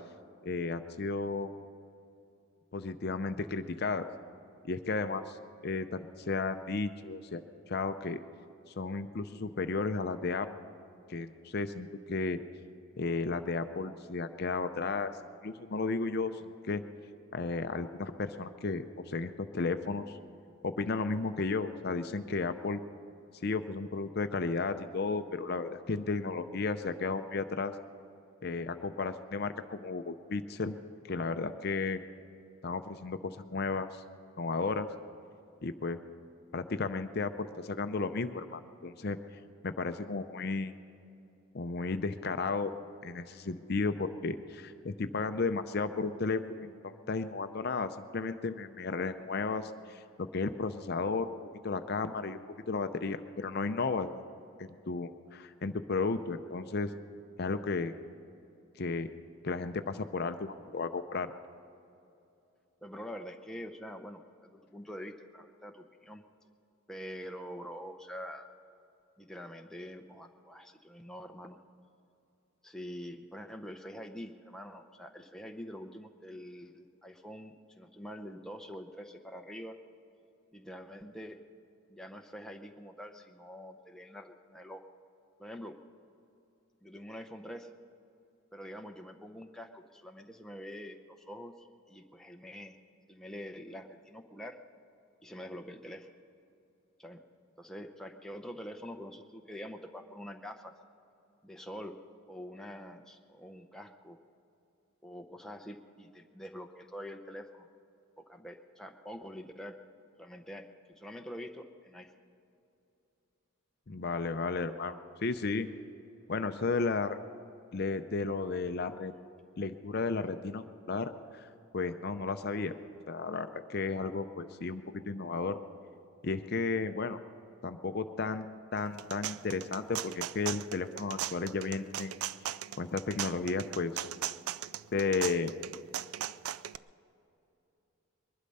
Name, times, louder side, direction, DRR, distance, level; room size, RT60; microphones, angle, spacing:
voice 1, 0.4-1.5 2.7-4.1 4.6-5.4 5.6-7.4 7.7-8.2 8.8-10.5 11.1-12.4 13.0-15.1 15.4-16.3 16.6-16.8 17.3-20.2 20.6-22.8 23.4-27.7 28.4-30.7 31.1-32.0 32.6-34.0 34.4-34.9 35.6-36.0 36.5-39.2 39.6-40.8 41.5-42.7 43.0-51.3 51.6-52.4 52.7-54.3 54.6-56.9 57.4-57.9 58.8-59.1 59.4-61.3 113.9-115.7 116.3-117.2 117.7-119.1 119.6-121.5 121.7-122.7 123.1-125.6 126.2-127.2 127.6-132.2 132.8-134.0 134.9-135.5, left 4 dB, 50° left, 9 dB, 0.5 m, -33 dB
voice 2, 62.8-64.2 64.5-66.2 66.9-68.5 69.2-71.6 72.6-79.8 80.5-81.4 81.9-84.8 85.4-85.8 86.8-87.7 88.5-92.8 93.1-94.6 95.2-96.1 97.0-97.2 97.6-100.7 101.4-101.9 102.3-104.2 105.0-107.7 108.2-109.8 110.2-112.1, equal, 5° left, 3 dB, 0.7 m, -45 dB
sound 1, 128.8-136.8, right 11 dB, 90° right, 0.4 m, -38 dB
21.5 x 12.0 x 5.5 m, 2.7 s
head